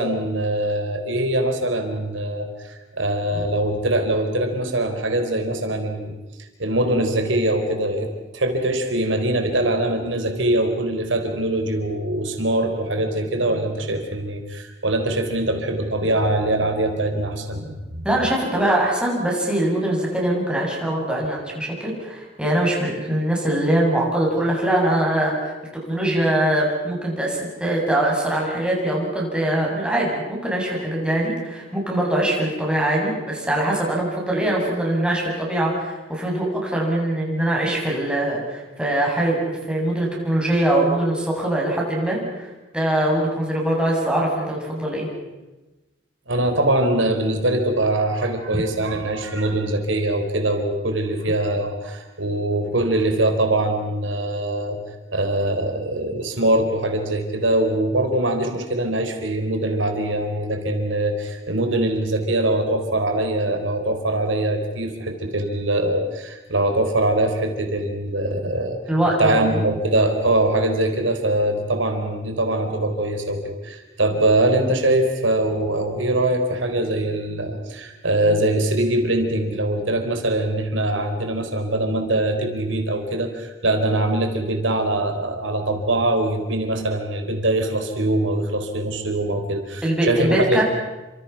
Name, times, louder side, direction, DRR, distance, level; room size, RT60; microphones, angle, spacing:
voice 1, 0.0-6.2 6.6-18.1 46.3-54.8 55.1-68.8 69.2-90.6, right 1 dB, 90° right, 5 dB, 4.1 m, -22 dB
voice 2, 18.0-25.5 25.9-42.5 42.7-45.1 48.5-48.6 68.9-69.6 89.8-90.6, right 1 dB, 5° right, -3 dB, 7.9 m, -22 dB
29.0 x 26.5 x 5.9 m, 1.1 s
head